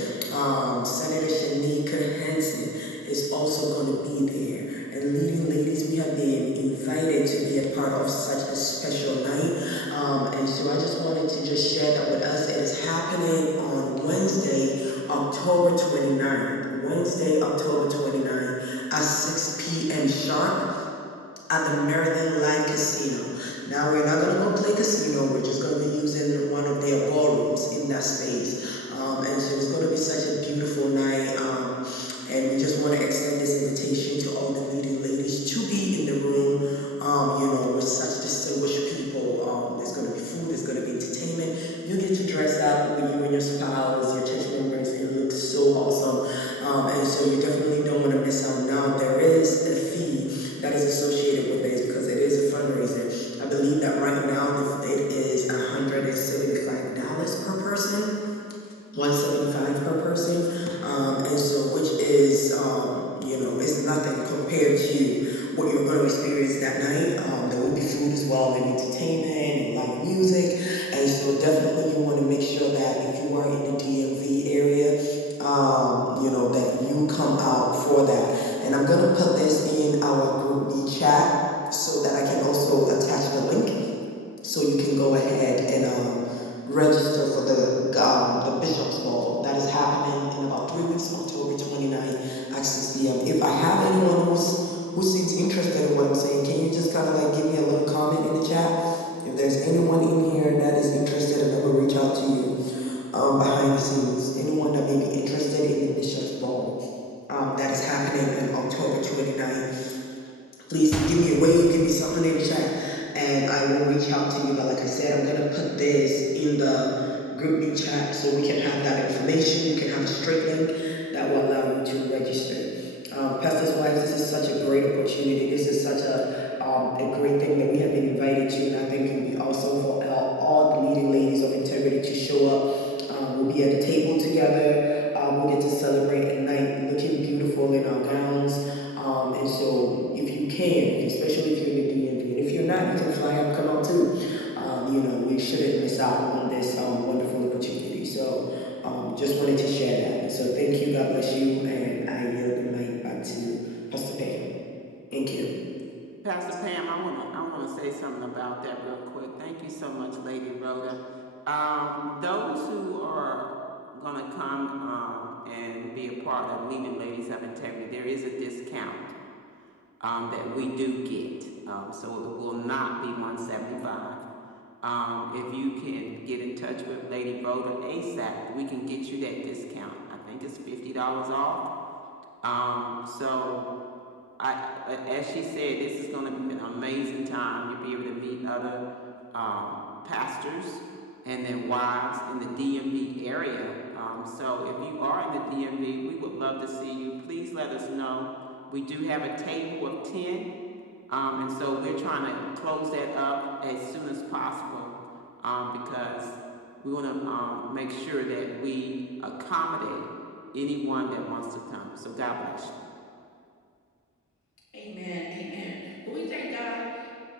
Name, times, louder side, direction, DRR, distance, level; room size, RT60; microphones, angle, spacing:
voice 1, 0.0-20.9 21.5-58.1 58.9-81.3 81.7-83.7 84.4-106.9 107.3-110.0 110.7-154.5 155.1-155.5, equal, 45° left, -3 dB, 1.8 m, -24 dB
Gunshot gunfire, 110.9-112.9 113.2-113.3 114.0-114.2, equal, 5° left, 0.5 m, -35 dB
voice 2, 156.2-161.0 161.5-163.5 163.9-169.0 170.0-174.2 174.8-181.6 182.4-183.7 184.4-184.6 184.9-188.8 189.3-189.8 190.0-190.8 191.2-198.3 198.7-200.5 201.1-204.9 205.4-206.2 206.8-209.0 209.2-210.1 210.5-212.7, right 2 dB, 60° right, 3 dB, 1.0 m, -31 dB
voice 3, 214.7-217.1, left 1 dB, 85° left, -6 dB, 2.9 m, -35 dB
15.0 x 7.4 x 3.7 m, 2.4 s
head